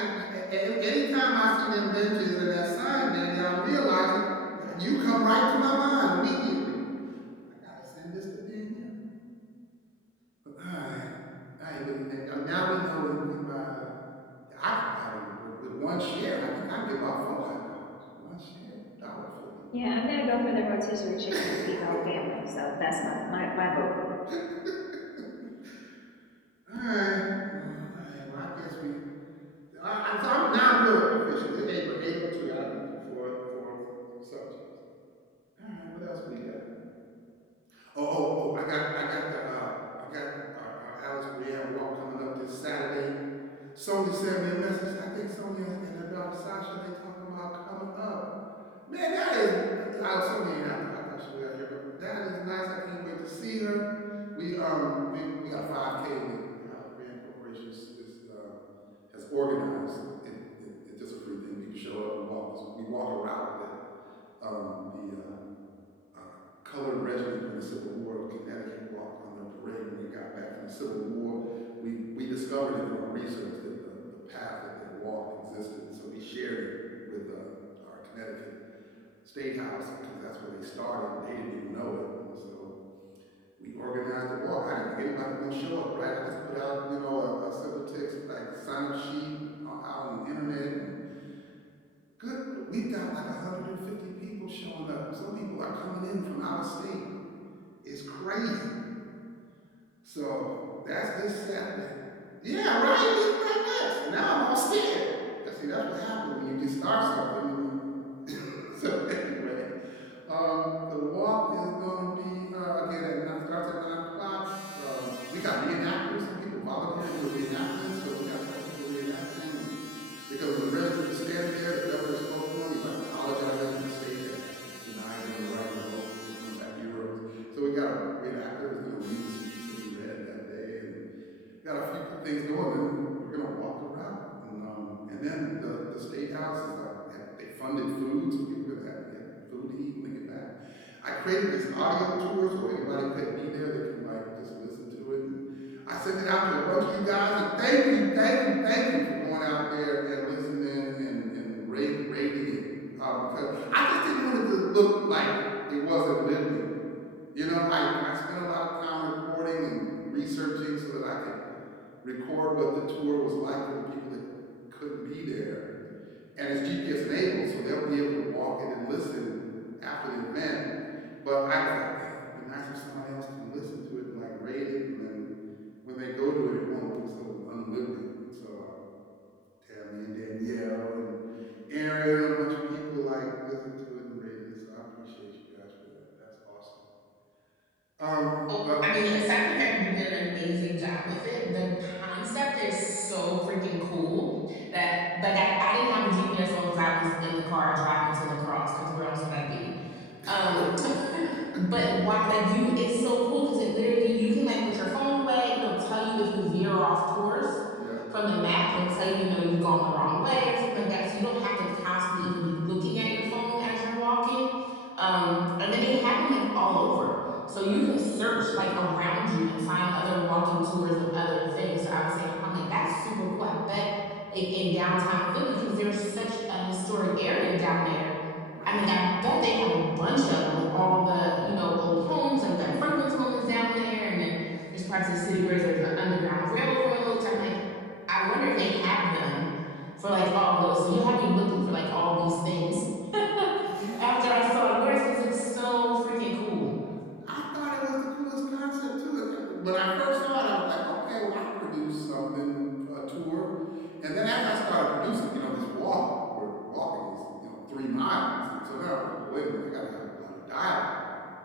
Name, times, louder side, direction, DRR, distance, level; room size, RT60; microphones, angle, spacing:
voice 1, 0.0-6.8 7.6-8.9 10.6-11.1 11.6-13.9 14.5-17.8 18.2-19.2 21.3-22.0 24.3-24.7 25.2-25.3 25.6-25.9 26.7-29.0 29.7-32.8 33.1-33.8 34.3-34.5 35.6-36.6 37.7-39.7 40.0-40.3 40.5-43.1 43.8-48.2 48.9-53.9 54.4-56.4 56.7-58.5 59.1-60.0 60.2-60.3 60.6-63.7 64.4-65.3 66.1-66.4 66.6-71.4 71.8-76.7 77.1-77.5 77.9-78.5 79.3-82.7 83.6-89.3 89.6-90.9 92.2-97.0 97.8-98.6 100.1-100.5 100.9-101.9 102.4-105.1 105.4-114.4 114.8-119.7 120.3-124.6 124.8-131.0 131.6-137.2 137.6-139.2 139.5-145.4 145.9-152.6 153.0-155.3 155.7-156.7 157.3-161.4 162.0-164.2 164.7-165.6 166.4-169.4 169.8-170.6 171.2-175.2 175.9-178.7 179.7-181.2 181.7-186.6 188.0-188.3 188.6-188.8 200.2-200.8 207.8-208.0 217.6-217.9 228.5-228.8 243.7-244.5 247.2-253.5 253.8-256.0 256.3-261.1, right 1 dB, 60° right, -4 dB, 0.5 m, -31 dB
voice 2, 19.7-23.9, left 2 dB, 55° left, 1 dB, 0.3 m, -29 dB
sound 1, 114.4-115.5 117.0-126.6 129.0-129.9, left 2 dB, 90° left, 0.8 m, -45 dB
voice 3, 188.5-207.6 208.1-217.2 217.5-223.9 224.3-228.1 228.6-237.6 238.1-239.5 240.0-242.9 243.1-246.8, equal, 15° right, -7 dB, 0.6 m, -27 dB
3.0 x 2.3 x 3.0 m, 2.4 s
head